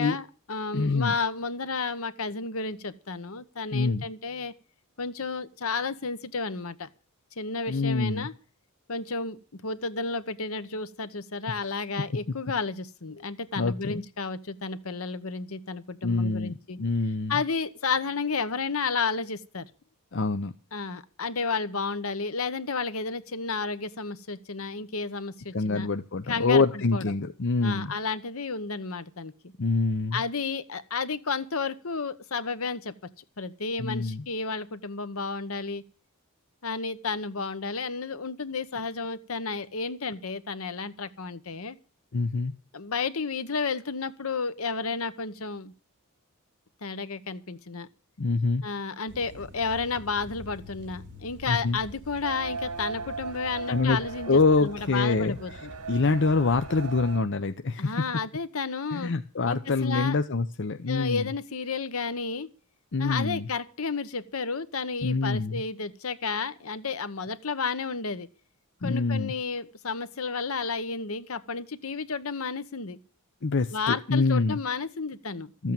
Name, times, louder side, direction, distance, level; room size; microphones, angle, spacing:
voice 1, 0.0-4.5 5.0-6.9 7.4-8.3 8.9-16.8 17.3-19.7 20.7-25.9 26.3-27.1 27.6-29.3 30.1-32.9 33.4-35.8 36.6-41.8 42.7-45.7 46.8-47.9 48.6-55.7 57.8-59.1 59.5-60.2 60.9-62.5 63.0-68.3 68.8-73.0 73.7-75.5, left 4 dB, 70° left, 1.1 m, -32 dB
voice 2, 0.7-1.2 3.7-4.1 7.7-8.3 13.6-14.0 16.0-17.4 20.1-20.5 25.5-27.9 29.6-30.2 33.8-34.2 42.1-42.5 48.2-48.6 51.5-51.8 53.7-54.0 54.3-55.4 55.9-57.9 58.9-61.3 62.9-63.5 65.0-65.6 68.8-69.3 73.4-74.6 75.6-75.7, left 3 dB, 55° left, 0.7 m, -25 dB
sound 1, 49.1-57.2, left 2 dB, 50° right, 3.8 m, -47 dB
sound 2, 52.2-57.3, right 5 dB, 80° right, 1.9 m, -38 dB
14.0 x 8.3 x 8.9 m
head